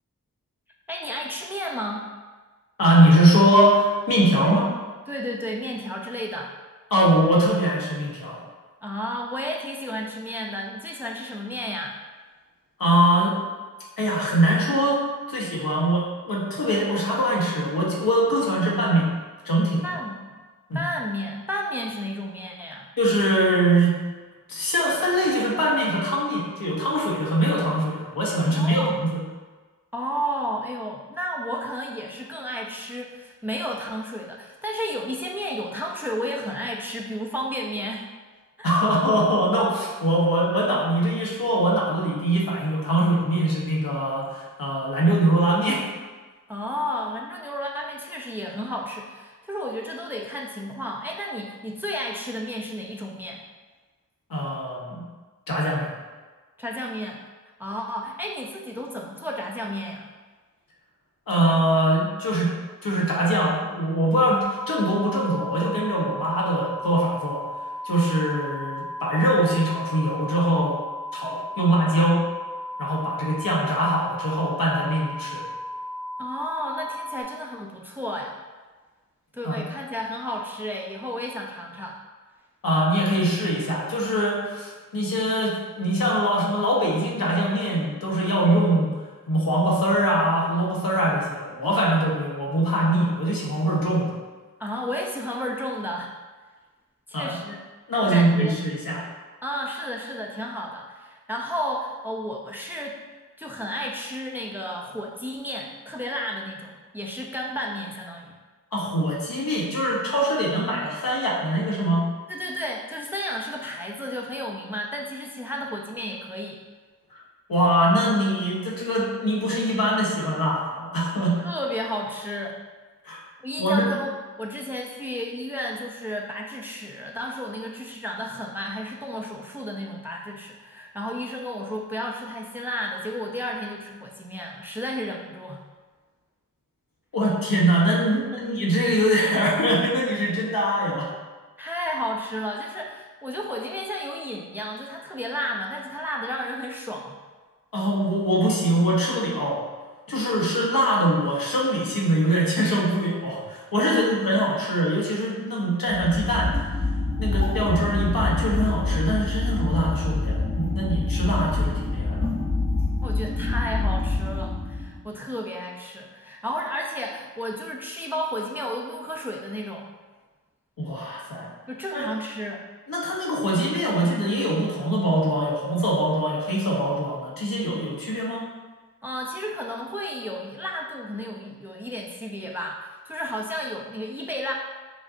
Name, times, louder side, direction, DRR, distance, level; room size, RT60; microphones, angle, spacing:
voice 1, 0.9-2.1 5.1-6.5 8.8-12.0 19.8-20.4 20.7-22.9 28.5-29.0 29.9-38.1 38.6-38.7 46.5-53.4 56.6-57.2 57.6-60.1 76.2-78.3 79.3-82.0 94.6-96.1 97.1-97.6 98.0-98.6 99.4-103.0 103.4-108.3 112.3-116.6 121.2-122.6 123.4-124.1 124.4-135.6 138.1-138.4 141.6-147.2 153.8-154.1 154.3-154.6 163.0-169.9 171.7-172.6 179.0-184.5, equal, 5° right, -1 dB, 0.4 m, -32 dB
voice 2, 2.8-4.7 6.9-8.4 12.8-13.4 14.0-15.0 15.3-19.1 19.4-19.9 20.7-20.8 23.0-24.0 24.5-29.1 38.6-45.8 54.3-55.0 55.5-55.9 61.3-62.5 62.8-67.4 67.8-70.8 71.1-72.2 72.8-75.4 79.4-79.6 82.6-88.9 89.3-94.1 97.1-97.3 97.9-99.1 108.7-112.0 117.1-117.2 117.5-121.4 123.0-123.2 123.6-123.9 137.1-141.1 147.7-149.6 150.1-156.7 157.2-162.3 170.8-171.5 171.9-172.0 172.9-178.4, right 1 dB, 90° left, -3 dB, 0.9 m, -22 dB
sound 1, 64.4-77.2, left 1 dB, 45° right, 0.7 m, -35 dB
sound 2, 155.9-165.0, left 3 dB, 45° left, 0.8 m, -26 dB
5.0 x 2.6 x 2.5 m, 1.3 s
wide cardioid pair, 50°, 34 cm